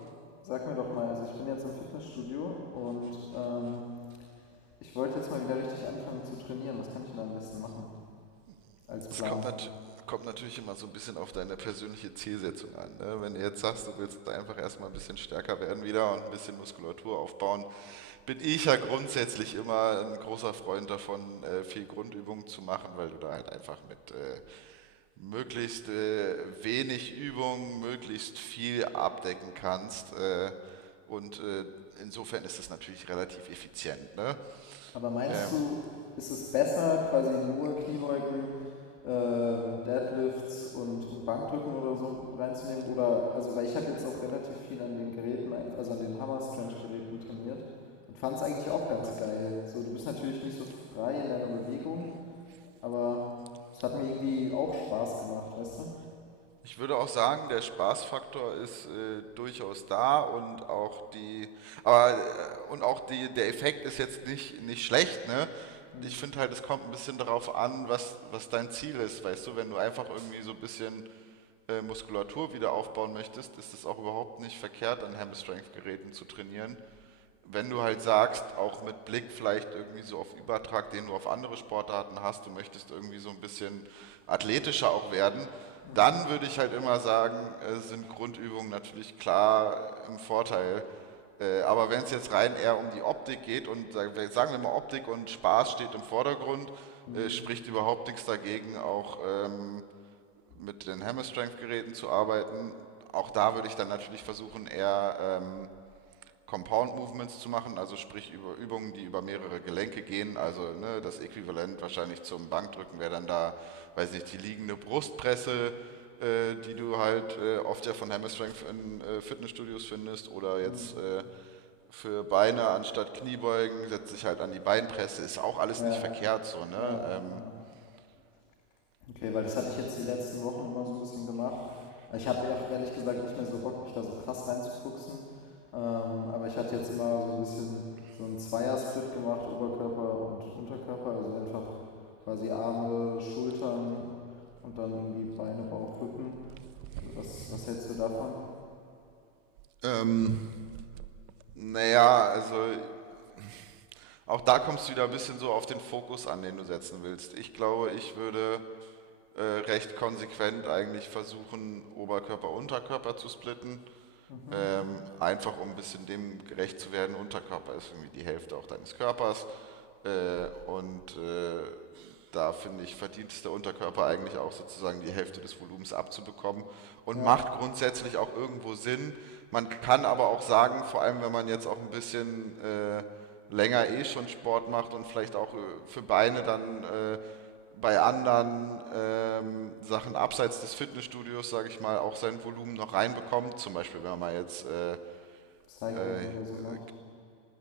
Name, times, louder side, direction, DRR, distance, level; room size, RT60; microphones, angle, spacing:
voice 1, 0.4-3.8 4.8-7.9 8.9-9.5 34.9-35.8 36.2-38.8 39.0-47.7 48.1-52.1 52.8-53.3 53.7-55.9 65.9-66.2 85.8-86.1 97.1-97.4 120.6-120.9 125.8-126.0 126.8-127.5 129.0-137.9 138.1-141.7 142.3-144.1 144.6-146.4 147.0-148.4 164.3-164.6 177.1-177.3 195.7-196.8, left 5 dB, 35° left, 1 dB, 2.3 m, -34 dB
voice 2, 9.1-9.7 10.1-24.9 25.2-31.7 32.0-35.0 35.3-35.6 56.6-71.0 71.7-76.8 77.4-90.8 91.4-99.8 100.5-102.9 103.1-105.7 106.5-115.9 116.2-121.6 121.9-125.8 126.2-127.4 146.9-147.6 149.8-150.6 151.5-152.9 153.3-158.6 159.3-163.8 164.5-183.0 183.5-187.4 187.7-195.0 195.9-196.9, right 13 dB, 20° right, 12 dB, 0.5 m, -32 dB
25.5 x 19.0 x 9.9 m, 2.5 s
supercardioid pair, 175°, 36 cm